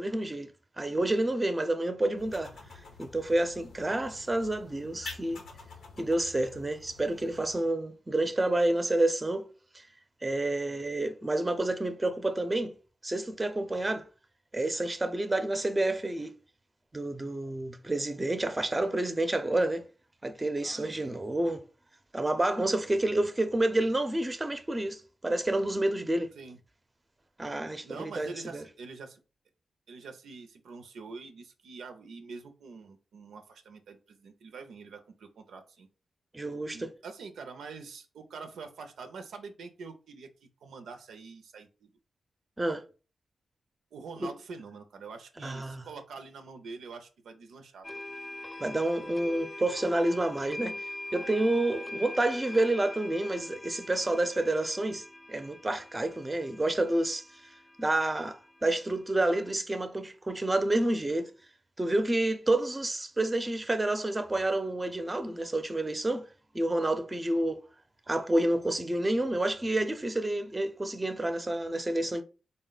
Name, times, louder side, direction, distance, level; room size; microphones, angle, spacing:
voice 1, 0.0-2.5 3.0-5.4 6.0-9.5 9.7-9.8 10.2-12.7 13.0-14.1 14.5-16.3 16.9-19.9 20.2-21.6 22.1-26.3 27.4-28.6 36.3-36.9 42.6-42.8 44.2-44.3 45.4-45.8 48.6-50.8 51.1-57.3 57.8-61.3 61.8-66.2 66.5-67.6 68.1-72.2, right 1 dB, 25° right, 0.6 m, -29 dB
sound 1, 2.2-7.6, left 4 dB, 90° left, 0.8 m, -48 dB
voice 2, 20.6-21.1 26.4-26.6 27.8-29.2 29.9-35.9 36.7-40.3 40.6-41.9 43.9-48.0, right 4 dB, 90° right, 0.5 m, -45 dB
sound 2, 47.8-59.5, left 2 dB, 20° left, 0.3 m, -43 dB
3.9 x 2.1 x 3.8 m
cardioid pair, 60°, 0 cm